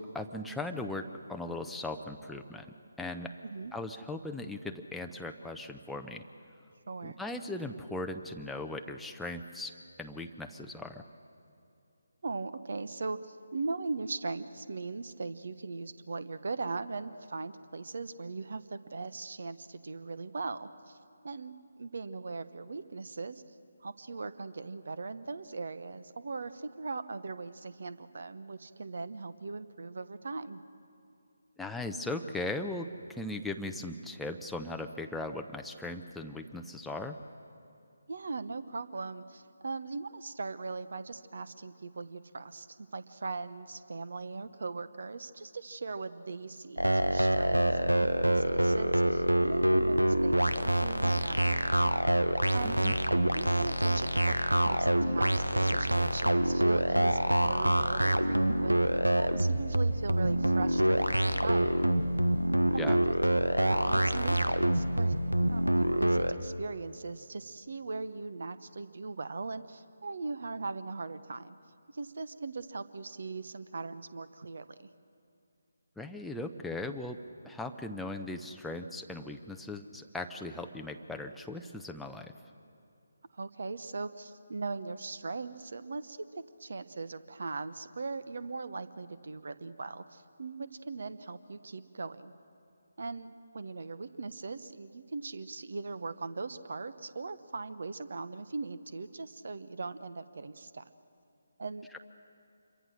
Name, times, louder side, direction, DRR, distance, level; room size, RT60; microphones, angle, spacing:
voice 1, 0.0-3.3 3.7-6.2 7.0-9.7 10.0-11.0 31.6-37.2 52.6-53.0 62.8-63.0 76.0-77.2 77.4-82.3 101.9-102.0, left 2 dB, 5° left, 4 dB, 0.6 m, -38 dB
voice 2, 12.2-21.0 21.2-23.4 23.8-30.6 38.1-51.9 52.5-52.9 53.3-54.4 54.6-61.9 62.7-63.0 63.7-71.6 71.9-74.9 83.3-92.3 93.0-100.8 101.6-101.9, right 3 dB, 55° right, 14 dB, 1.0 m, -39 dB
sound 1, 46.8-66.3, right 1 dB, 90° right, 1.2 m, -26 dB
27.0 x 23.0 x 6.4 m, 2.7 s
figure-of-eight pair, 150°, 0 cm